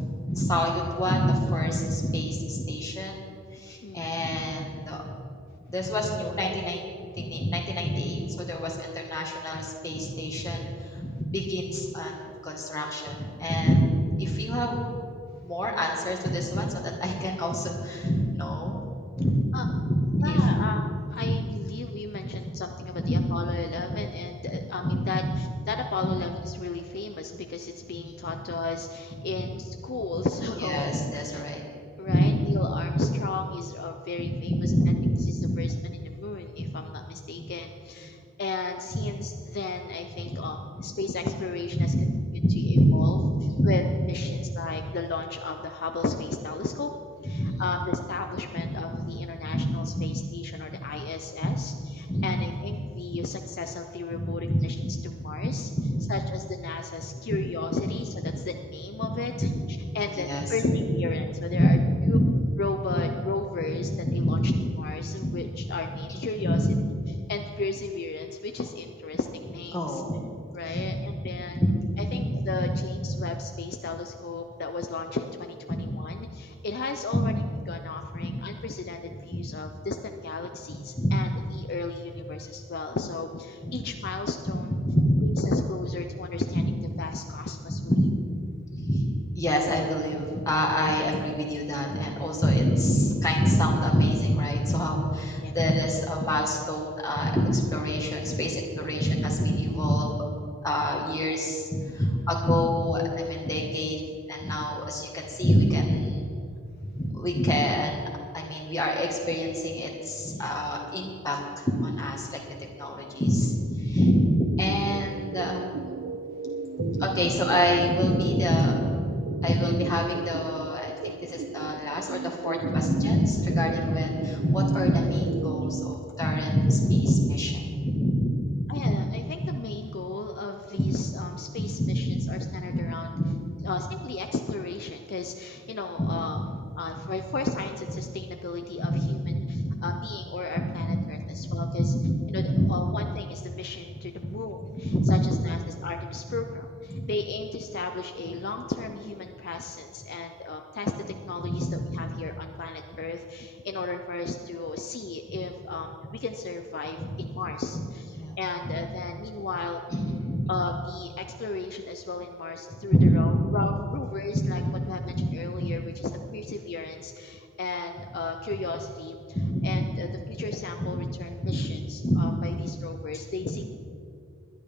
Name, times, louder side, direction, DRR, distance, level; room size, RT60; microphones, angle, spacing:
voice 1, 0.0-3.2 3.5-5.2 5.7-6.8 7.1-12.1 12.4-14.9 15.4-18.8 19.2-20.6 21.2-21.4 22.2-22.3 22.9-23.3 23.9-24.0 24.8-25.4 26.0-26.1 28.0-28.1 30.6-31.6 32.1-32.6 34.2-35.6 36.6-36.7 40.3-40.4 41.8-42.1 42.4-43.8 44.4-44.5 47.4-47.6 49.0-49.2 49.5-49.7 50.0-50.2 50.7-50.9 51.4-51.5 52.1-52.3 54.1-54.9 55.8-56.1 59.0-59.5 59.8-60.5 61.5-61.7 62.1-62.3 64.0-64.5 65.0-65.4 66.1-66.8 69.7-70.3 70.7-70.8 71.2-72.7 75.7-75.9 77.2-77.3 79.3-79.4 81.0-81.2 83.6-83.8 84.8-85.4 87.7-88.1 88.7-100.1 100.6-104.0 104.3-106.2 106.9-108.1 108.3-112.4 112.8-115.7 116.8-128.9 129.4-129.5 130.8-130.9 131.6-132.3 132.7-132.8 133.1-133.3 136.0-136.1 138.8-139.8 140.6-141.0 141.4-142.7 144.9-145.2 146.9-147.1 151.4-152.0 157.0-157.3 158.1-158.4 158.6-158.7 159.9-160.5 162.9-163.4 164.3-164.7 165.1-165.3 165.6-165.7 169.4-169.8 171.4-171.6 172.0-172.2, equal, 15° left, 0 dB, 1.8 m, -26 dB
voice 2, 3.8-4.5 12.2-12.3 19.5-19.6 20.2-20.8 21.1-31.0 31.3-31.4 32.0-34.7 35.2-41.9 42.6-43.2 43.6-46.9 47.2-54.8 55.0-55.7 56.1-58.1 58.4-59.5 59.9-61.8 62.0-62.2 62.6-64.4 64.8-66.6 67.3-70.0 70.5-71.6 72.0-77.3 77.7-84.8 85.2-86.6 87.0-87.9 95.4-95.6 110.3-110.5 128.7-133.1 133.6-136.4 136.8-141.9 142.3-150.9 151.2-159.8 160.5-164.6 164.9-173.7, left 4 dB, 50° left, 6 dB, 0.5 m, -34 dB
sound 1, 114.7-125.9, right 4 dB, 85° right, 0.4 m, -35 dB
20.5 x 11.5 x 3.6 m, 2.5 s
head